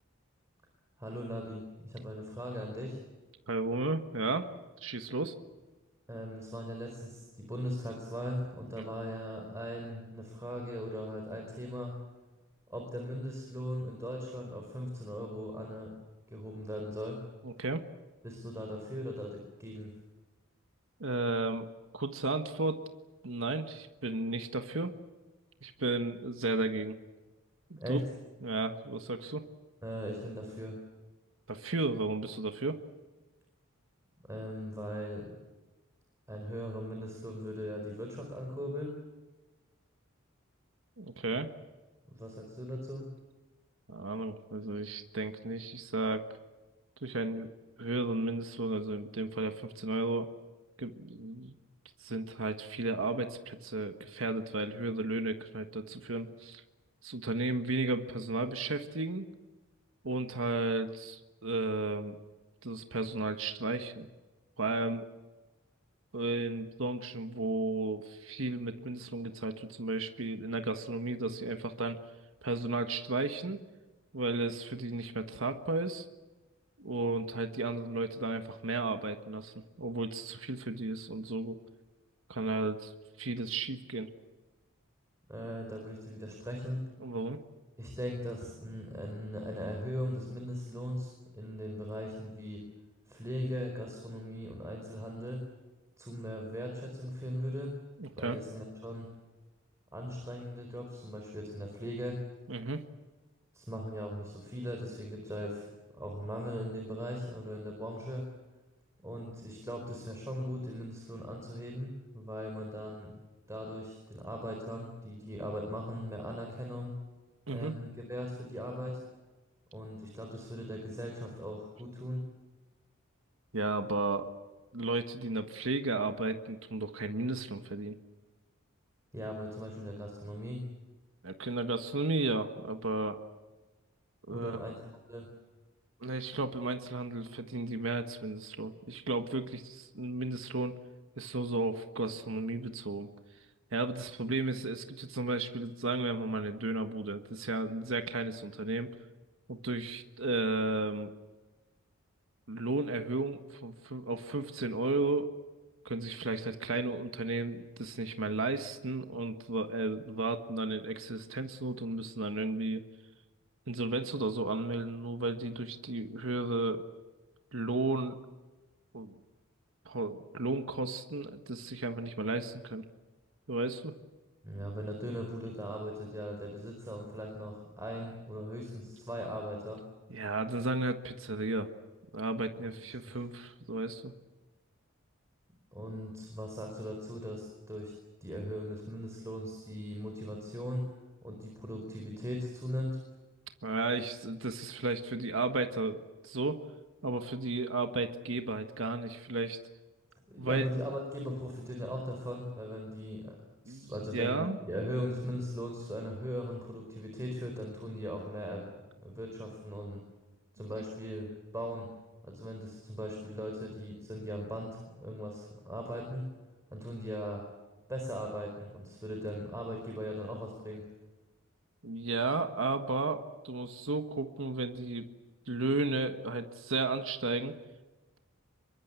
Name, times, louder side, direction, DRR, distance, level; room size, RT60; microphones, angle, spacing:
voice 1, 1.0-3.0 6.1-11.9 12.7-15.9 16.3-17.2 18.2-19.9 27.8-28.0 29.8-30.8 34.2-35.3 36.3-38.9 42.1-43.1 85.3-86.8 87.8-92.6 93.1-95.4 96.0-97.7 98.2-99.1 99.9-102.2 103.5-105.7 106.0-108.2 109.0-113.1 113.5-116.9 117.5-119.0 119.7-122.2 129.1-130.6 134.3-134.7 135.1-135.3 174.4-179.8 182.6-182.7 183.1-183.2 185.7-187.9 188.2-190.8 191.2-193.0 200.3-203.4 203.6-208.7 209.0-210.0 210.5-211.9 212.2-216.3 216.7-217.4 217.9-220.8, equal, 15° right, 2 dB, 4.5 m, -39 dB
voice 2, 3.5-4.5 4.8-5.3 17.4-17.8 21.0-21.7 21.9-22.8 23.2-24.9 25.6-27.0 27.7-28.0 28.4-29.4 31.5-32.8 41.0-41.5 43.9-46.3 47.0-47.5 47.8-50.3 50.8-51.5 52.0-56.6 57.0-59.3 60.0-62.2 62.6-64.1 64.6-65.0 66.1-72.0 72.4-73.6 74.1-76.1 76.8-81.6 82.3-82.9 83.2-84.1 87.0-87.4 98.0-98.4 102.5-102.8 117.5-117.7 123.5-124.3 124.7-127.9 131.2-133.2 134.3-134.6 136.0-140.7 141.2-143.1 143.7-148.9 149.5-151.1 152.5-155.3 155.8-162.8 163.7-166.8 167.5-168.2 168.9-169.2 169.8-172.8 173.5-173.9 180.1-181.7 182.1-184.1 193.6-196.7 197.0-199.6 200.4-200.7 203.7-204.6 221.8-225.1 225.5-227.5, right 2 dB, 70° right, 7 dB, 1.5 m, -33 dB
26.0 x 23.0 x 8.4 m, 1.2 s
head